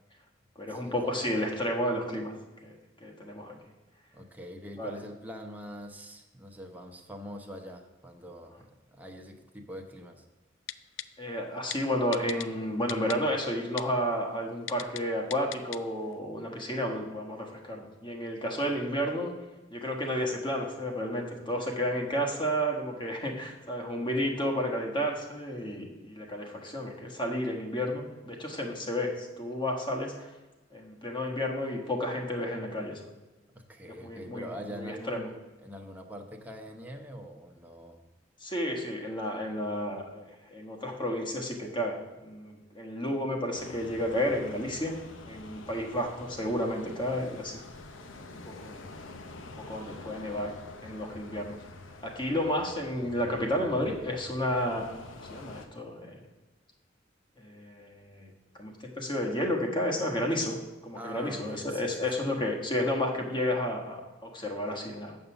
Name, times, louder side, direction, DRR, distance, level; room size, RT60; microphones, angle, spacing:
voice 1, 0.6-2.3 2.6-3.6 4.8-5.0 11.2-19.3 19.7-30.3 30.7-33.0 34.0-35.2 38.4-44.9 45.2-47.6 48.3-48.8 49.7-50.5 50.8-51.6 52.0-54.8 55.1-56.2 57.4-58.3 58.6-60.6 60.8-65.2, equal, 25° left, 2 dB, 1.4 m, -32 dB
voice 2, 4.1-10.2 33.7-38.0 60.9-62.3, equal, 10° right, 3 dB, 0.8 m, -44 dB
Typing, 10.7-11.0 11.7-11.8 12.1-12.5 12.9-13.2 13.8-13.9 14.7-15.0 15.3-15.8 16.1-16.2, left 13 dB, 70° left, 0.4 m, -36 dB
sound 1, 43.5-55.7, left 2 dB, 85° left, 0.8 m, -47 dB
7.5 x 5.4 x 7.0 m, 1.1 s
head